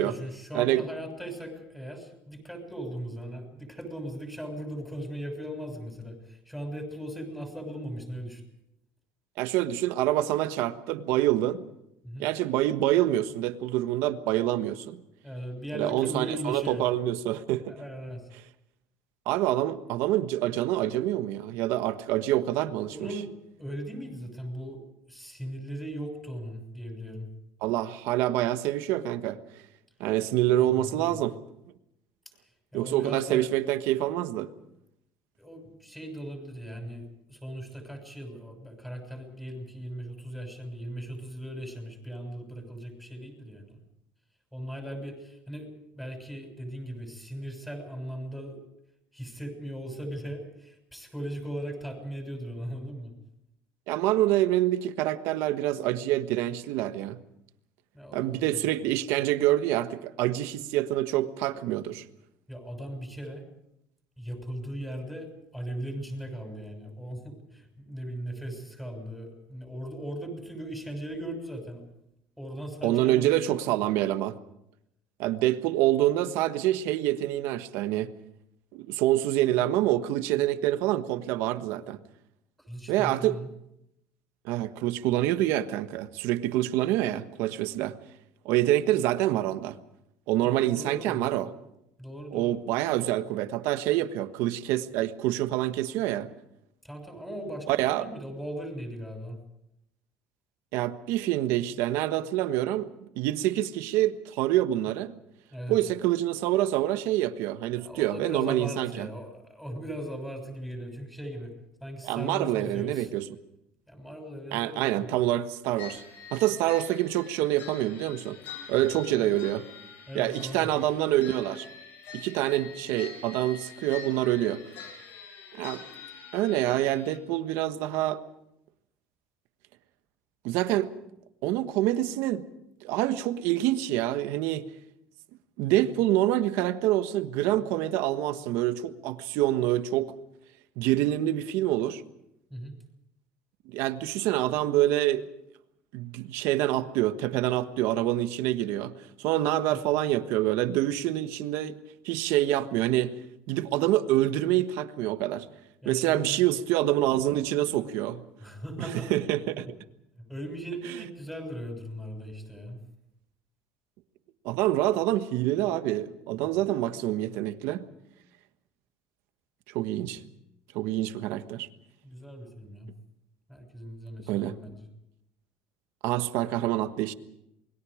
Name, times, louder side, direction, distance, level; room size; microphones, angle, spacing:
voice 1, 0.0-8.4 12.0-12.3 15.2-16.8 17.7-18.3 22.9-23.3 23.6-24.8 25.1-27.3 30.6-31.2 32.4-33.6 35.4-43.8 44.5-45.7 45.9-48.6 49.1-53.1 57.9-58.7 62.5-63.5 64.2-71.8 72.4-73.7 82.6-83.5 90.4-91.3 92.0-92.6 96.8-99.4 105.5-105.8 107.8-111.5 111.8-113.1 113.9-115.2 119.1-119.3 120.1-120.7 142.5-142.7 149.7-149.8 155.8-156.6 158.4-159.1 159.6-159.7 160.3-162.8 172.0-172.9 173.5-174.8, right 1 dB, ahead, 6.6 m, -38 dB
voice 2, 9.4-11.6 12.2-15.0 15.7-17.8 19.3-23.1 27.6-29.4 30.0-31.4 32.7-34.5 53.9-57.2 58.1-62.0 72.8-74.4 75.2-78.1 78.7-82.0 82.9-83.4 84.4-88.0 88.4-89.8 90.3-91.5 92.3-96.3 97.7-98.1 100.7-105.1 105.7-109.1 112.0-113.3 114.5-116.0 116.3-118.4 118.7-119.7 120.1-121.7 122.1-124.6 125.5-125.8 126.3-128.2 130.4-130.9 131.4-132.5 132.8-134.6 135.6-140.1 140.8-142.0 143.7-145.3 145.9-148.9 149.2-151.8 152.0-153.2 153.5-155.5 155.8-158.2 158.8-159.7 164.4-167.9 169.7-170.2 170.7-171.7 174.3-174.6 176.0-177.1, right 14 dB, 70° right, 1.4 m, -26 dB
sound 1, 115.8-127.2, left 7 dB, 50° left, 6.6 m, -46 dB
28.5 x 21.5 x 5.1 m
cardioid pair, 155°, 5 cm